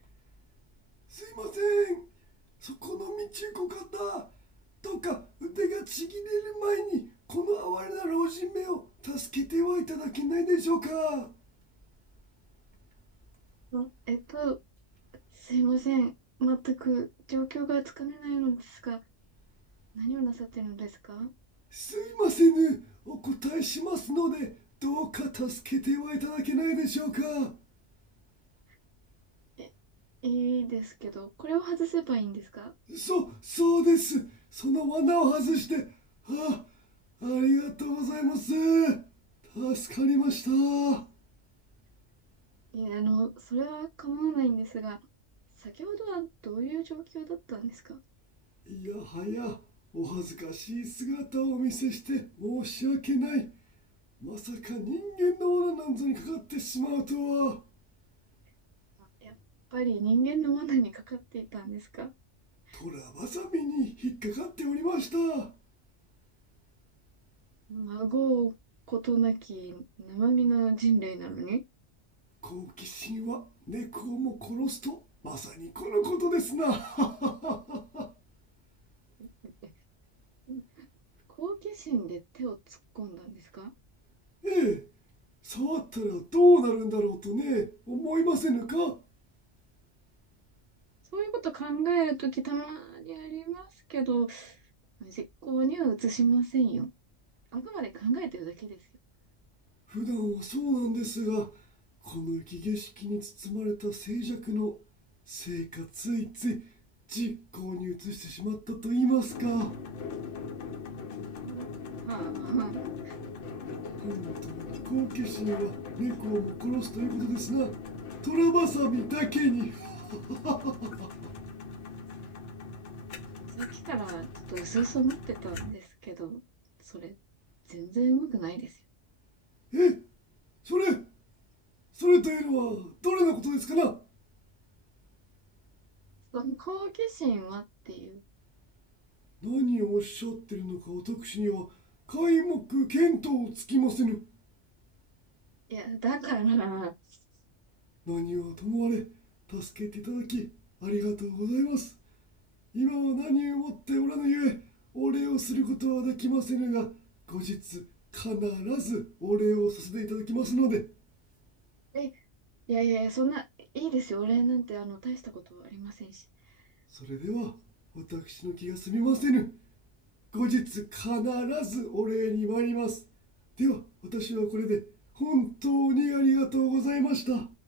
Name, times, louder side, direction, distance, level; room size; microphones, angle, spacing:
voice 1, 1.1-2.0 2.6-4.3 4.8-11.3 21.7-27.6 32.9-35.9 36.2-36.7 37.2-39.0 39.5-41.1 48.7-49.6 49.9-53.5 54.2-57.6 62.7-65.5 72.4-78.1 84.4-84.8 85.4-89.0 99.9-101.6 102.0-104.8 105.3-106.7 107.1-109.8 114.0-117.8 118.2-121.3 129.7-130.1 130.6-131.0 132.0-134.0 139.4-141.7 142.1-144.3 148.1-149.1 149.5-150.5 150.8-151.9 152.7-154.6 154.9-157.0 157.3-160.9 166.9-167.6 167.9-169.6 170.3-173.0 173.6-174.9 175.2-177.5, right 1 dB, 10° left, 0.4 m, -29 dB
voice 2, 13.7-14.6 15.3-16.1 16.4-19.0 19.9-21.3 29.6-29.7 30.2-32.7 42.7-45.0 45.6-48.0 59.2-59.3 59.7-62.1 62.7-62.8 67.7-68.5 68.9-71.6 79.2-79.7 80.5-80.9 81.4-82.6 83.0-83.7 91.1-94.6 95.0-96.9 97.5-98.8 111.4-111.7 112.0-113.1 123.4-126.4 126.9-127.1 127.7-128.7 136.3-138.2 145.7-146.9 161.9-162.1 162.7-163.4 163.7-165.2 165.5-166.2, right 5 dB, 60° right, 0.7 m, -30 dB
sound 1, 109.3-125.7, left 4 dB, 70° left, 0.9 m, -40 dB
2.2 x 2.1 x 3.2 m
omnidirectional pair, 1.3 m